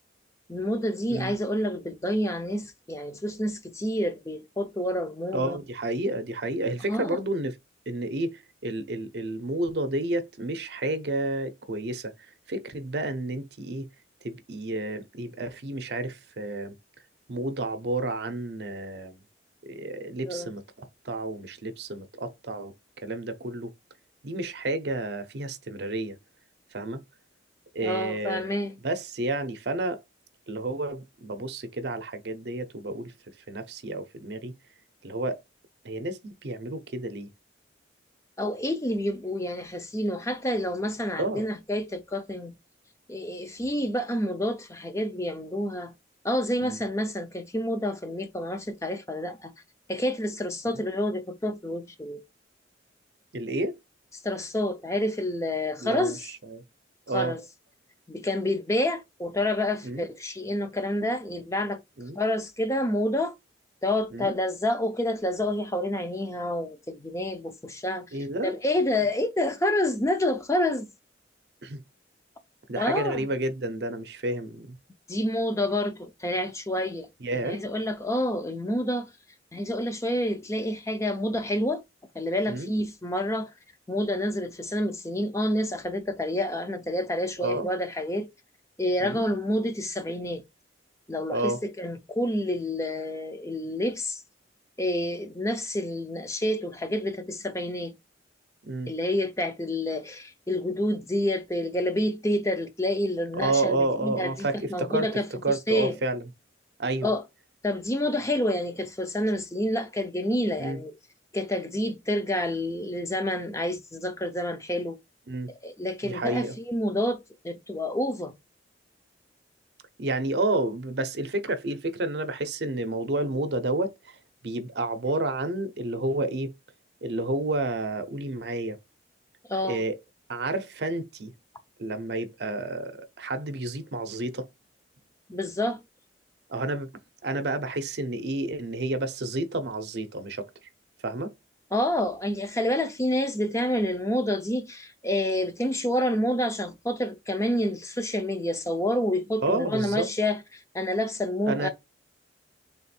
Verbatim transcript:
الموضة دي مم. عايزة اقول لك بتضيع ناس، يعني فلوس ناس كتير بيتحطوا ورا اه، الموضة. دي حقيقة دي حقيقة. هي الفكرة اه. برضو ان ان ايه، ال ال الموضة ديت مش حاجة كويسة. فكرة بقى ان انت ايه، تبقي آه، يبقى في مش عارف آه، موضة عبارة عن آه، آه، لبس اه. متقطع ومش لبس متقطع والكلام ده كله. دي مش حاجة فيها استمرارية، فاهمة؟ اه آه، فاهمة. بس يعني فانا اللي هو ببص كده على الحاجات ديت وبقول في, في نفسي او في دماغي، اللي هو هي الناس دي بيعملوا كده ليه؟ او ايه اللي بيبقوا يعني حاسينه، حتى لو مثلا اه. عندنا حكاية الكاتنج، إيه، في بقى موضات في حاجات بيعملوها. اه زي مم. مثلا مثلا كان في موضة في الميك اب، معرفش انت عارفها ولا لأ، حكاية الاسترسات مم. اللي هو بيحطوها في الوش دي. الايه؟ استرسات، عارف لا الخرز؟ مش عارف. اه. خرز كان بيتباع وطلع بقى مم. في في شي انه الكلام ده يتباع لك مم. خرز كده موضة، تقعد مم. تلزقه كده، تلزقه هي حوالين عينيها وفي الجناب وفي وشها. ايه طب ده؟ ايه ده، ايه ده، خرز نازل خرز. ده حاجة اه غريبة جدا، ده انا مش فاهم. دي موضة برضو طلعت شوية. يعني ياه. عايزة اقول لك اه الموضة، عايزة اقول لك شوية تلاقي حاجة موضة حلوة. خلي بالك مم. في في مرة موضة نزلت في سنة من السنين، اه الناس اخدتها تريقة، احنا اتريقت عليها شوية في اه. بعض الحاجات. إيه، مم. رجعوا لموضة السبعينات. لو لاحظت اه. كان كل ال- اللبس إيه، نفس النقشات والحاجات بتاعت السبعينات، مم. اللي هي بتاعت ال- الجدود ديت، الجلابية تيتا اللي تلاقي اه. النقشة اللي اه. فيها اه. اه، دي فاك كانت موجودة، افتكرت كانت في افتكرت اه فستان. فعلا. ايوه. اه. طب دي موضة حلوة يعني، كانت في سنة من السنين، لا كانت جميلة مم. يعني، كتجديد ترجع لزمن، عايز تتذكر زمن حلو. مم. دي لكن بقى حقيقة. في موضات بتبقى اوفر. يعني اه، بس الفكرة في ايه؟ الفكرة ان انا بحس ان موضوع الموضة دوت بيبقى عبارة عن اللي هو ايه، اللي هو قولي معايا، اه. آه عارفة انتي لما يبقى حد بيزيط مع الزيطة؟ بالظبط. اه، انا ب... انا بقى بحس ان ايه، ان هي بس زيطة مع الزيطة مش اكتر، فاهمة؟ اه يعني خلي بالك في ناس بتعمل الموضة دي، آه بتمشي ورا الموضة عشان خاطر كمان السوشيال ميديا، صوروا ويحطوا اه اللي هو انا بالظبط. ماشية، انا لابسة الموضة. انا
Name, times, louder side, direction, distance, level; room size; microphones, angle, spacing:
voice 1, 0.5-5.6 6.9-7.2 20.3-20.5 27.8-28.8 38.4-42.6 43.1-45.9 46.2-49.5 49.9-52.2 54.2-56.3 57.1-57.4 58.1-61.8 62.1-63.3 63.8-68.1 68.4-70.9 72.8-73.3 75.1-77.1 77.4-79.1 79.5-81.8 82.1-83.5 83.9-88.3 88.8-90.4 91.1-94.2 94.8-97.9 98.9-105.9 107.0-107.2 107.6-110.9 111.3-115.0 115.6-118.3 129.5-129.9 135.3-135.8 141.7-150.4 150.7-151.7, left 1 dB, 15° left, 0.6 m, -28 dB
voice 2, 5.3-7.5 7.9-12.1 12.5-13.9 14.2-16.8 17.3-19.2 19.6-20.6 21.0-22.7 23.0-23.7 24.2-26.2 26.7-27.0 27.7-28.6 28.8-30.0 30.5-33.1 33.5-34.5 35.0-35.4 35.8-37.3 41.1-41.4 46.6-46.8 50.8-50.9 53.3-53.8 55.8-56.6 57.1-57.3 59.8-60.1 62.0-62.2 64.1-64.3 68.1-68.6 71.6-71.8 72.7-74.8 77.2-77.6 82.5-82.7 87.4-87.7 89.0-89.2 91.3-91.6 98.7-98.9 103.3-105.1 105.4-106.3 106.8-107.1 110.6-110.8 115.3-115.5 116.0-116.6 120.0-124.2 124.4-126.5 127.0-128.8 129.6-129.9 130.3-131.3 131.8-134.5 136.5-136.9 137.2-140.5 141.0-141.3 149.4-150.1 151.5-151.7, right 2 dB, 60° right, 0.7 m, -30 dB
3.5 x 2.5 x 4.2 m
head